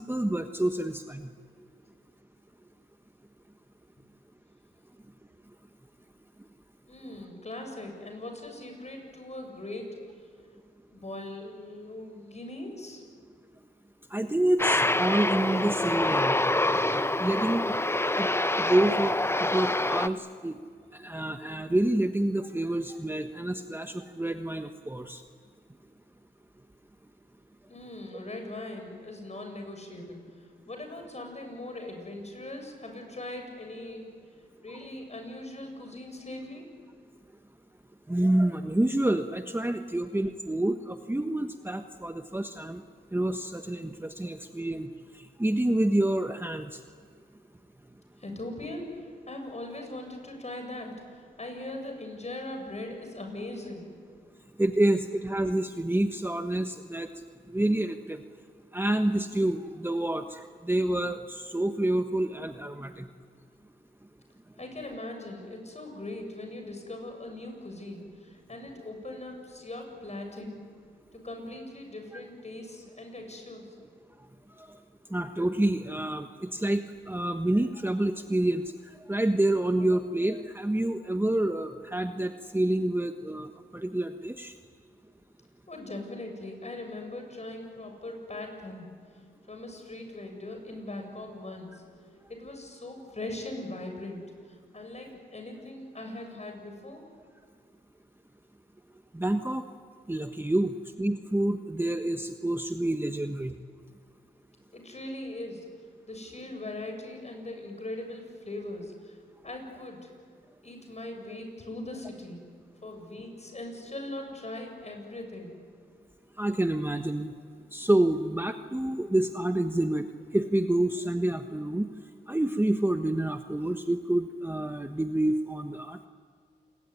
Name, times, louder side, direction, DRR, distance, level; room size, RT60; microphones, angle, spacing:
voice 1, 0.0-1.3 14.1-16.4 16.9-17.7 18.2-18.3 18.6-20.6 20.9-25.2 38.1-42.8 43.1-44.9 45.4-46.8 54.6-57.1 57.5-58.2 58.7-63.1 74.6-74.7 75.1-84.5 99.1-99.6 100.1-103.6 116.4-117.4 117.7-120.1 120.3-121.9 122.3-126.0, right 1 dB, 10° right, 7 dB, 1.3 m, -28 dB
voice 2, 6.9-9.9 10.9-13.0 27.7-34.1 34.6-36.7 48.2-53.9 64.6-70.6 71.1-73.7 85.7-88.9 89.5-91.8 92.3-94.3 94.7-97.0 104.7-105.7 106.1-109.2 109.4-110.1 110.6-112.4 112.8-115.5, left 1 dB, 35° left, 4 dB, 7.9 m, -40 dB
Aircraft, 14.6-20.1, left 1 dB, 15° left, 1.0 m, -26 dB
28.0 x 20.5 x 9.9 m, 2.1 s
cardioid pair, 60°, 19 cm